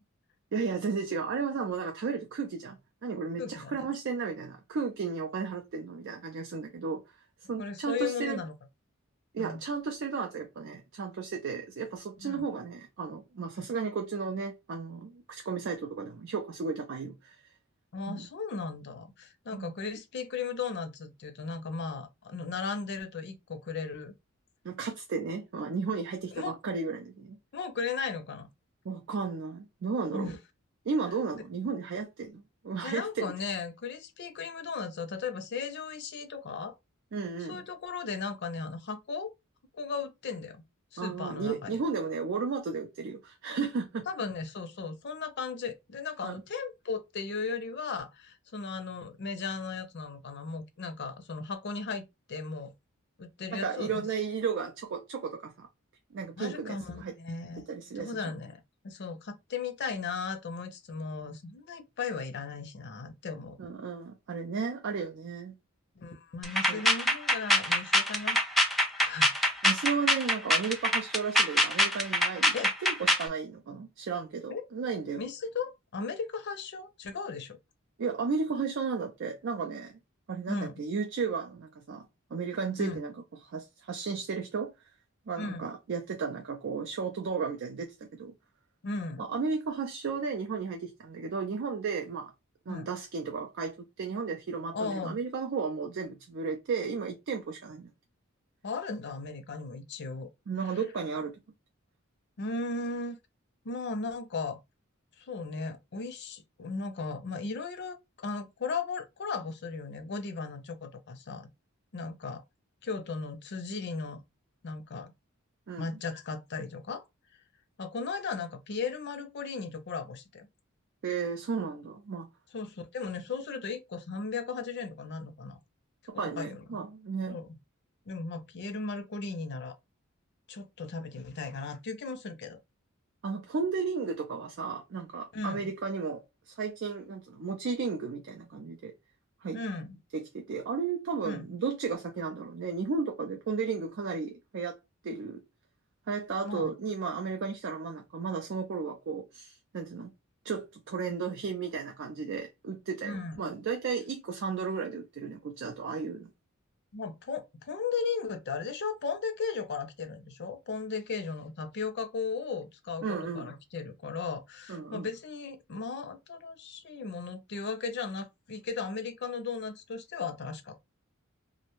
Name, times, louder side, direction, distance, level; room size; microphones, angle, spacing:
voice 1, 0.5-7.0 7.5-8.4 9.3-17.5 18.1-18.3 19.5-19.7 24.6-27.4 28.9-30.4 30.9-33.3 37.1-37.7 41.0-44.1 46.2-46.4 53.5-55.7 56.1-57.1 57.7-58.3 63.6-65.6 66.7-66.8 69.6-72.6 72.8-75.2 78.0-80.0 80.3-84.7 85.3-88.3 89.2-92.3 92.7-97.9 100.5-101.4 115.7-115.9 121.0-122.3 126.1-127.4 133.2-138.9 139.4-139.6 140.1-144.8 145.0-145.4 146.1-150.1 150.4-156.3 163.0-163.5 164.7-165.1, right 5 dB, 60° right, 0.4 m, -34 dB
voice 2, 3.4-3.9 7.6-8.5 9.4-9.6 12.2-12.5 13.6-13.7 17.9-24.1 26.3-26.6 27.5-28.5 30.1-30.4 31.3-31.4 32.8-36.7 37.5-39.3 39.7-40.6 40.9-41.8 44.1-52.7 53.2-54.0 56.4-57.7 58.0-63.6 66.0-68.4 68.6-69.4 72.5-72.7 74.5-74.6 75.2-77.6 80.5-80.7 82.8-83.0 85.4-85.6 88.8-89.2 92.7-92.9 94.7-95.2 98.6-100.3 102.4-103.2 103.6-104.6 105.2-111.5 111.9-112.4 112.8-114.2 114.6-115.1 115.8-117.0 117.8-120.5 122.5-125.6 126.4-126.8 127.3-127.6 128.1-129.8 130.5-132.6 135.3-135.6 139.5-140.0 141.2-141.5 146.4-146.7 153.0-153.4 156.9-163.0 163.3-170.8, left 4 dB, 55° left, 0.5 m, -36 dB
sound 1, 66.4-73.3, equal, ahead, 0.5 m, -25 dB
2.5 x 2.1 x 3.0 m
head